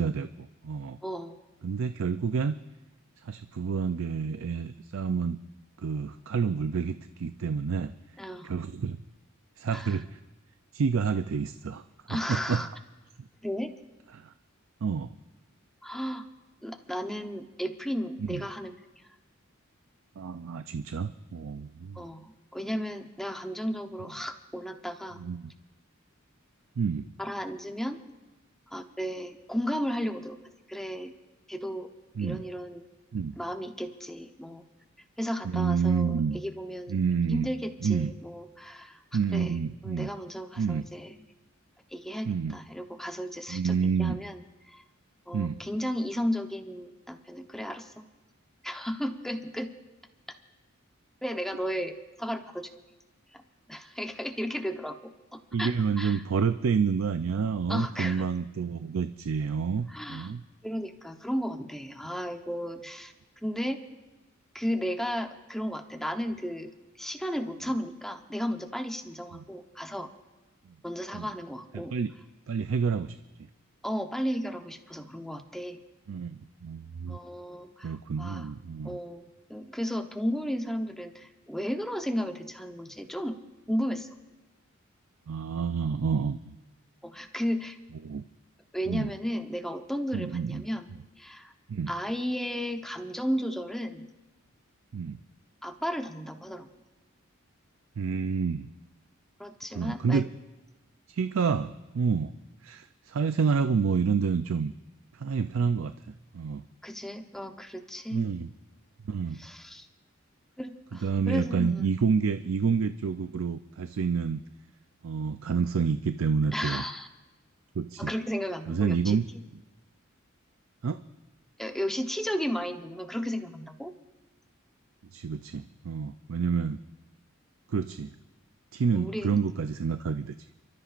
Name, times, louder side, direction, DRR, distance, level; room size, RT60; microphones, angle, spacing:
voice 1, 0.0-1.0 1.6-2.6 3.2-5.4 5.8-7.9 8.4-9.0 9.6-10.2 10.7-11.8 12.1-12.6 14.1-14.3 14.8-15.1 18.2-18.4 20.2-22.0 25.2-25.5 26.8-27.1 32.2-32.4 33.1-33.4 35.4-36.4 36.9-37.5 37.8-38.1 39.1-40.1 40.6-40.8 42.3-42.6 43.5-44.2 45.3-45.6 55.5-60.4 69.3-69.5 70.7-70.8 71.1-71.3 71.7-72.1 72.5-73.2 76.1-77.2 77.8-79.0 85.3-86.6 88.0-88.2 88.9-89.1 90.1-90.6 91.7-91.9 94.9-95.2 98.0-98.7 99.7-100.3 101.1-102.3 102.6-104.7 105.1-106.6 108.1-108.5 109.1-109.4 110.9-114.4 115.0-116.8 117.7-118.1 118.7-119.3 120.8-121.0 125.1-126.8 127.7-128.1 128.7-130.4, right 6 dB, 70° right, 11 dB, 0.4 m, -29 dB
voice 2, 1.0-1.4 8.2-8.5 9.7-9.9 12.1-12.7 13.4-13.7 15.8-16.2 16.6-18.7 22.0-25.2 27.2-28.0 28.7-30.4 30.7-31.1 31.5-31.9 32.2-32.8 33.4-34.6 35.2-37.0 37.3-39.0 39.3-39.6 39.8-41.1 41.9-44.8 45.3-48.0 48.6-49.7 51.2-52.7 53.3-53.4 53.7-56.2 57.7-58.3 59.9-60.3 60.6-63.1 63.4-63.8 64.5-66.7 67.0-70.1 70.8-71.9 73.8-75.8 77.1-78.5 78.8-83.4 83.7-84.1 87.0-87.8 88.7-90.9 91.2-91.5 91.9-94.1 95.6-96.7 99.4-100.2 106.8-108.3 109.4-109.9 110.6-111.9 116.5-117.1 118.0-119.2 121.6-123.9 128.9-129.4, equal, ahead, 5 dB, 0.9 m, -34 dB
30.0 x 13.0 x 2.5 m, 1.1 s
head